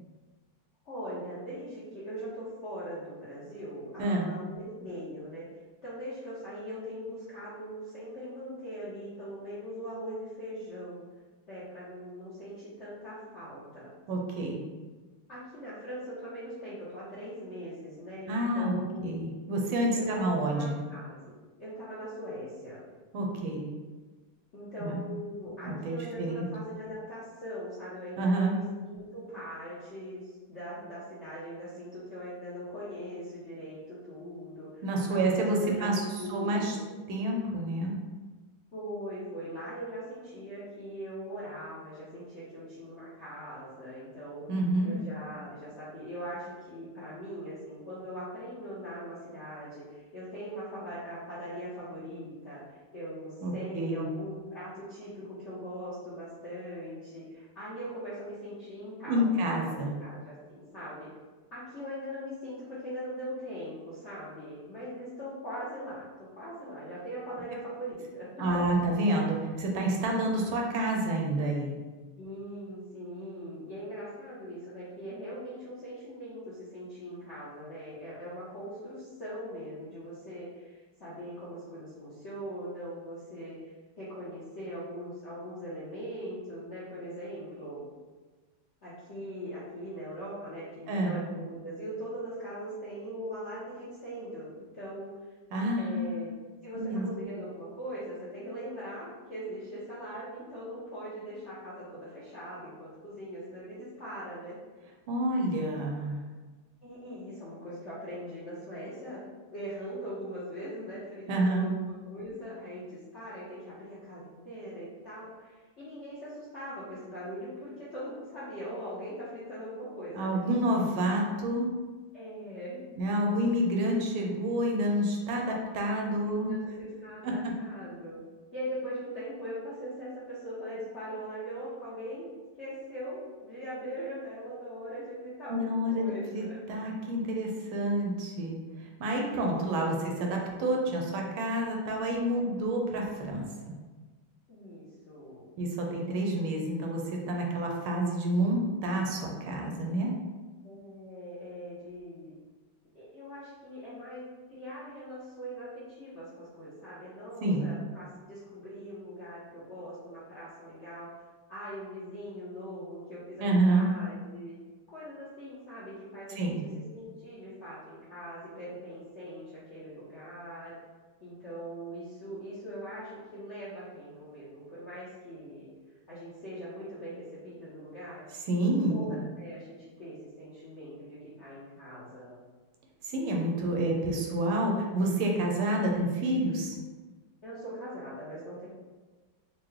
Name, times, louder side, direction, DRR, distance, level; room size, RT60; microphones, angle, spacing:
voice 1, 0.8-5.4 5.8-11.0 11.5-13.9 15.3-19.2 20.0-22.8 24.5-36.8 38.7-44.4 44.8-61.1 61.5-68.6 72.1-83.6 84.0-87.8 88.8-95.1 95.8-96.4 96.6-104.6 106.8-120.4 122.1-123.3 126.1-128.2 128.5-132.3 132.6-136.6 144.5-145.5 145.8-146.5 150.6-152.3 152.9-161.1 161.5-164.5 164.9-166.5 166.9-170.7 171.2-175.7 176.1-178.2 178.7-179.6 180.0-182.3 187.4-188.7, equal, 65° left, -10 dB, 0.7 m, -41 dB
voice 2, 14.1-14.6 18.3-20.8 23.1-23.7 24.8-25.1 25.6-26.5 28.2-28.5 34.8-36.0 36.3-36.8 37.1-38.0 44.5-44.9 53.4-54.1 59.1-59.9 68.4-71.7 90.9-91.2 95.5-96.3 96.7-97.1 105.1-106.2 111.3-111.7 120.1-121.7 123.0-126.5 127.2-127.5 135.5-143.7 145.6-150.2 157.4-157.7 163.4-163.9 166.4-166.6 178.5-179.2 183.0-186.7, right 1 dB, 80° right, 0 dB, 1.4 m, -29 dB
4.5 x 2.2 x 3.1 m, 1.3 s
omnidirectional pair, 2.3 m